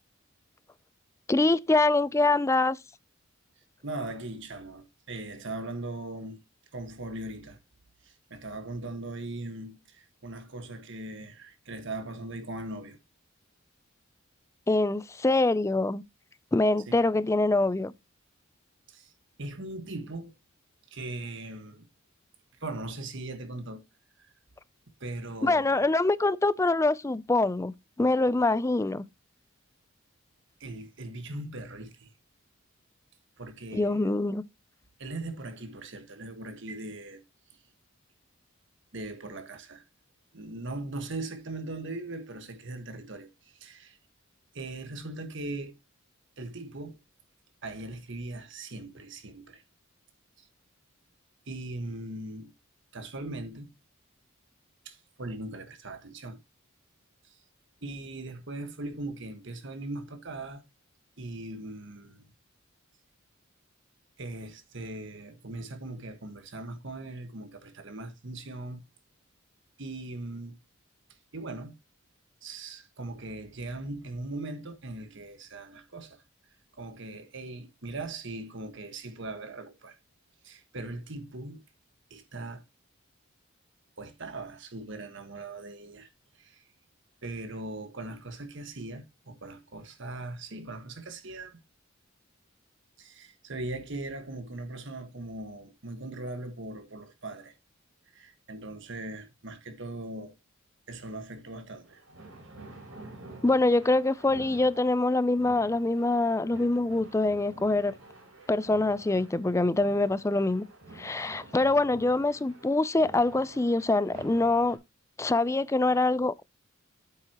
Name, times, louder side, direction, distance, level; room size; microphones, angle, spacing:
voice 1, 1.3-2.8 14.7-16.0 16.5-17.9 25.4-29.0 33.7-34.4 103.4-107.9 108.5-110.7 111.0-114.8 115.2-116.4, left 2 dB, 15° left, 0.4 m, -25 dB
voice 2, 3.8-6.4 6.7-7.6 8.0-13.0 16.9-17.0 18.9-19.1 19.4-20.3 20.9-21.9 22.6-23.8 24.2-24.3 25.0-25.8 30.6-32.1 33.4-34.1 35.0-37.2 37.5-37.6 38.9-39.8 40.3-44.0 44.5-45.7 46.4-47.0 47.6-49.6 50.4-50.5 51.5-52.5 52.9-53.7 54.8-56.4 57.2-57.4 57.8-60.6 61.2-62.3 64.2-68.8 69.8-70.6 71.3-71.7 72.4-76.2 76.8-80.0 80.4-81.6 82.1-82.6 84.0-86.7 87.2-91.6 93.0-97.5 98.1-100.3 100.9-102.0, right 2 dB, 60° right, 1.5 m, -39 dB
sound 1, 101.9-114.8, right 2 dB, 80° right, 4.0 m, -49 dB
8.5 x 7.8 x 2.9 m
head